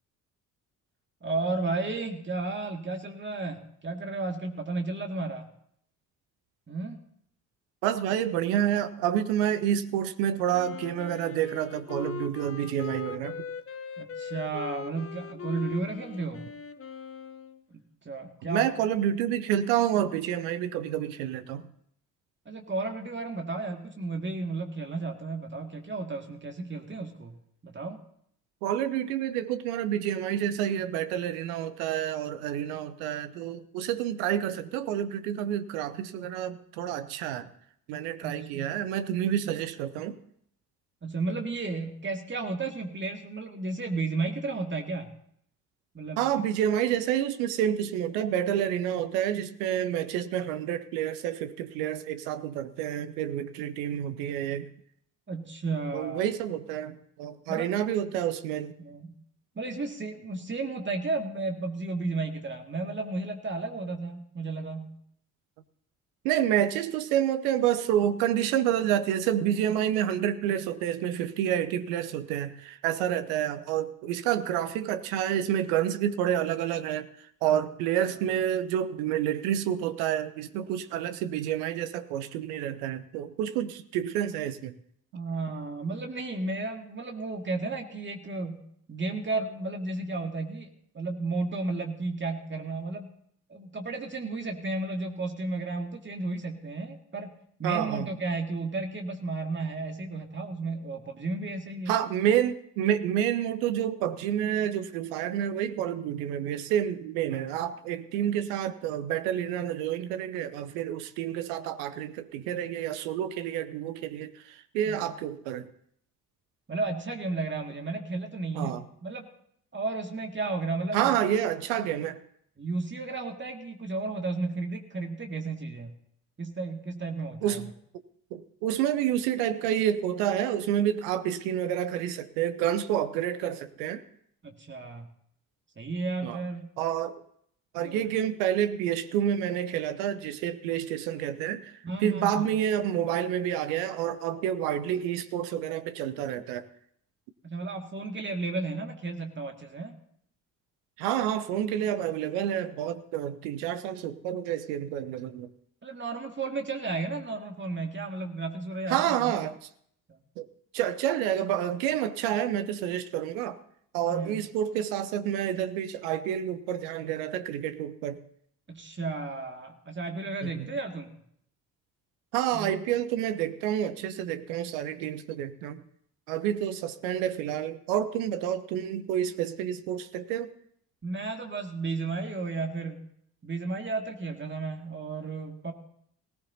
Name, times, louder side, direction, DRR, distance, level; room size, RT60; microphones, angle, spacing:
voice 1, 1.2-5.5 6.7-7.0 14.0-16.5 18.0-18.7 22.5-27.3 27.6-28.0 38.2-38.7 41.0-45.1 45.9-46.2 55.3-56.3 57.5-57.7 58.8-59.1 59.6-64.9 78.0-78.2 85.1-88.6 88.9-93.1 93.5-102.0 107.2-107.5 114.9-115.1 116.7-119.3 119.7-121.1 122.6-125.9 126.4-127.7 134.4-135.1 135.8-136.7 137.8-138.1 141.8-142.5 147.4-150.0 155.8-159.3 160.1-160.2 164.1-164.3 168.7-171.2 172.5-172.7 181.0-183.1 183.4-185.7, right 3 dB, 25° right, 3 dB, 2.3 m, -33 dB
voice 2, 7.8-13.4 18.5-21.7 28.6-37.5 37.9-40.2 46.2-54.7 55.9-58.7 66.2-77.1 77.4-84.7 97.6-98.1 101.9-115.7 118.5-118.8 120.9-122.2 127.4-127.7 128.3-134.0 136.2-136.4 136.8-137.2 137.7-146.7 151.0-155.5 158.9-159.6 160.4-160.5 160.7-163.6 163.9-168.2 170.4-170.7 172.3-175.8 176.3-180.5, right 10 dB, 65° right, 12 dB, 1.0 m, -29 dB
Wind instrument woodwind instrument, 10.5-17.6, left 6 dB, 30° left, 1.2 m, -40 dB
18.5 x 17.5 x 2.9 m, 0.68 s
figure-of-eight pair, 45°, 46 cm